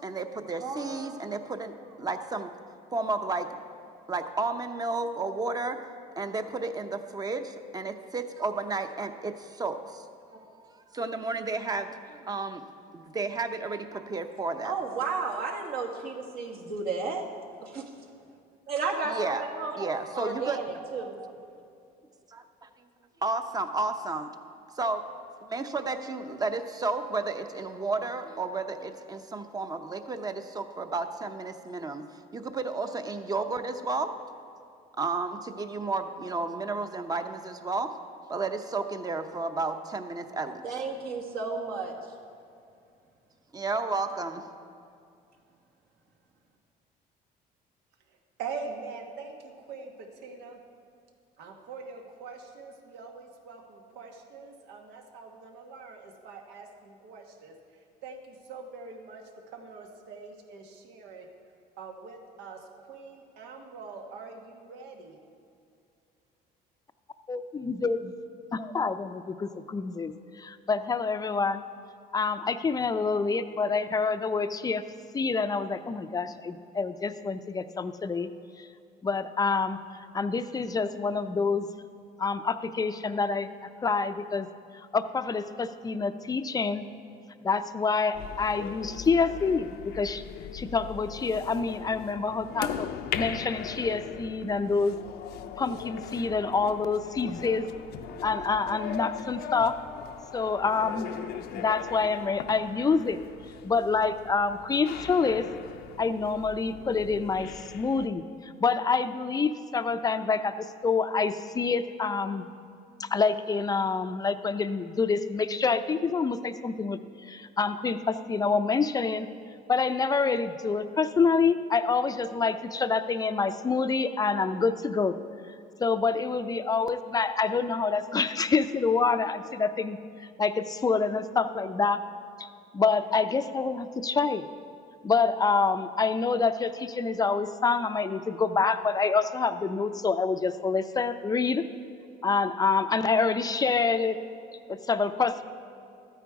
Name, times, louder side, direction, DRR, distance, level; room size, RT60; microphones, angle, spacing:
voice 1, 0.0-1.7 2.0-2.5 2.9-3.5 4.1-5.8 6.2-10.1 10.9-12.6 12.9-14.7 19.0-19.5 19.8-20.6 22.3-22.7 23.2-24.3 24.7-25.0 25.4-32.0 32.3-34.1 35.0-37.9 38.3-40.6 43.5-44.4, right 3 dB, 20° right, 8 dB, 0.7 m, -32 dB
voice 2, 0.6-1.4 10.3-10.4 14.6-17.2 17.6-17.8 18.7-21.3 40.6-42.0, right 4 dB, 65° right, -1 dB, 1.8 m, -33 dB
voice 3, 48.1-50.6 51.4-61.3 61.8-65.2, right 4 dB, 90° right, 3 dB, 1.3 m, -43 dB
voice 4, 67.3-68.1 68.5-70.1 70.4-71.6 72.1-74.8 75.1-78.3 79.0-79.8 80.1-81.7 82.2-83.5 83.8-84.5 84.9-86.8 87.4-90.2 90.5-92.9 93.1-95.0 95.6-97.7 98.2-99.7 100.3-101.1 101.5-103.2 103.6-105.4 106.0-107.5 107.7-112.4 113.0-117.0 117.3-119.3 119.7-125.1 125.8-130.0 130.4-132.0 132.4-132.5 132.7-134.5 135.0-141.6 142.2-144.2 144.7-145.4, left 4 dB, 20° left, 10 dB, 0.5 m, -27 dB
Lyon Ambience Salle de billard, 88.1-108.1, left 9 dB, 70° left, 0.6 m, -40 dB
13.5 x 9.1 x 4.8 m, 2.5 s
cardioid pair, 110°, 17 cm